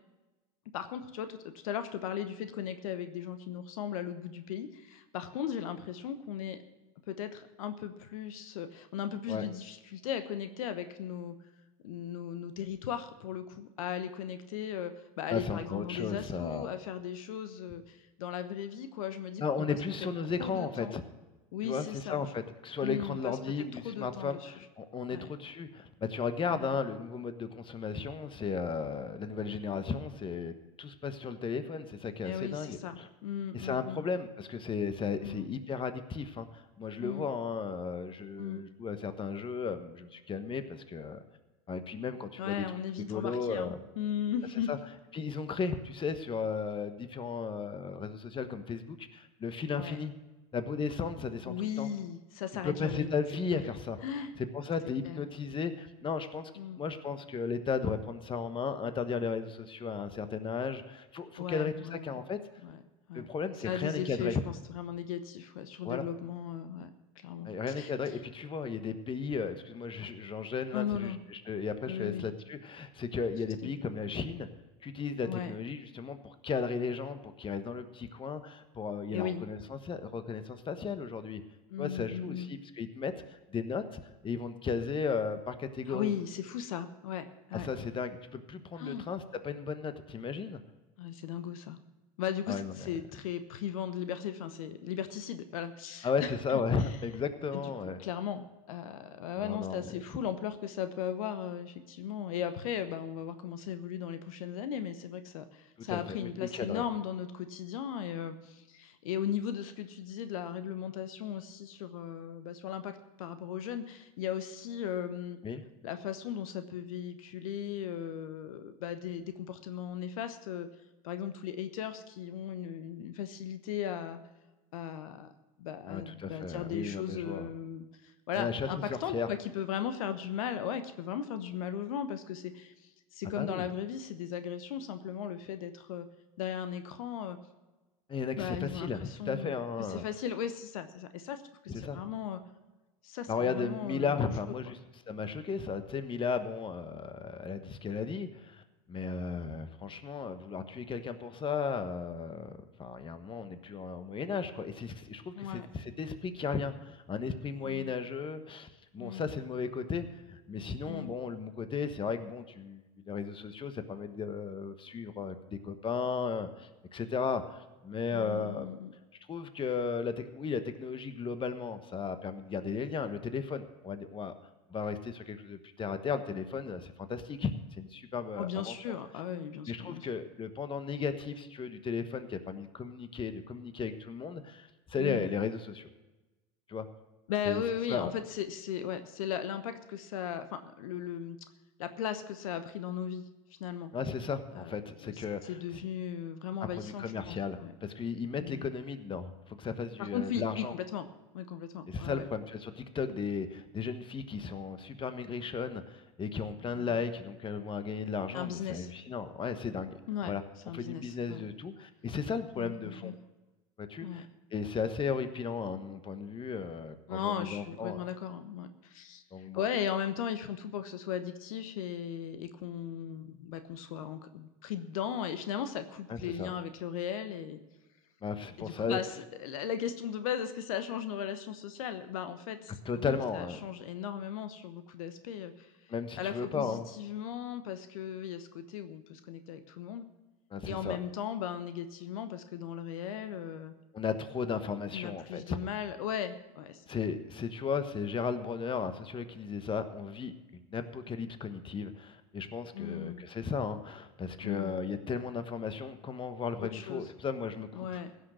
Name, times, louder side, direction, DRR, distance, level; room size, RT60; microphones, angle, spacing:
voice 1, 0.7-6.6 7.1-11.3 11.8-19.8 20.3-21.0 21.5-22.2 22.8-24.5 25.1-25.3 26.5-26.7 32.2-34.0 35.2-35.5 37.0-37.3 38.4-38.6 42.4-44.7 49.8-50.0 51.5-53.1 54.0-54.3 55.0-55.2 56.6-56.8 61.4-62.2 62.6-62.8 63.1-63.3 63.6-66.9 67.2-67.5 67.8-67.9 70.7-71.2 71.9-72.3 73.6-73.7 75.2-75.5 79.1-79.4 81.7-82.5 85.9-87.7 88.8-89.1 91.0-91.8 92.2-96.6 97.5-115.4 115.8-120.7 121.0-124.2 124.7-125.3 125.6-136.1 136.4-137.4 138.4-142.4 143.0-144.3 155.3-155.7 157.6-157.9 159.0-159.3 160.8-161.2 168.1-168.9 178.4-180.1 185.0-185.2 187.3-191.4 191.8-193.2 193.6-193.9 194.5-194.7 195.0-195.1 195.4-197.7 198.4-198.7 200.0-201.1 201.3-202.2 208.3-208.9 210.1-210.3 210.7-211.4 212.6-213.1 214.0-214.2 217.1-219.2 219.5-227.6 228.6-235.7 236.2-240.1 240.7-243.7 244.9-246.8 252.7-253.2 254.4-254.8 256.6-257.1 257.7-258.1, left 9 dB, 75° left, 10 dB, 1.0 m, -37 dB
voice 2, 15.3-16.7 19.4-21.0 21.6-33.1 33.5-41.2 41.7-42.6 43.0-43.8 44.7-44.8 45.1-50.1 50.5-51.9 52.6-54.0 54.4-56.5 56.8-62.4 63.1-64.4 65.8-66.0 67.4-74.5 74.8-81.4 81.8-86.1 87.5-90.6 92.5-92.7 96.0-98.0 99.4-99.8 105.9-106.9 115.4-115.6 125.9-127.5 128.3-129.3 133.2-133.7 138.1-140.1 141.7-142.0 143.3-144.8 145.1-148.6 148.9-158.7 158.9-168.7 169.3-174.3 174.7-178.7 179.7-185.9 186.7-186.9 187.5-187.6 187.9-188.1 193.9-195.6 196.6-200.7 201.9-209.9 210.3-210.4 210.7-213.1 213.8-218.0 219.3-219.6 226.1-226.5 228.2-229.0 232.8-233.6 235.9-236.9 240.5-241.0 243.9-245.6 246.9-250.3 250.7-258.0, left 5 dB, 30° left, 10 dB, 1.2 m, -35 dB
16.0 x 6.6 x 7.6 m, 1.1 s
hypercardioid pair, 85°, 18 cm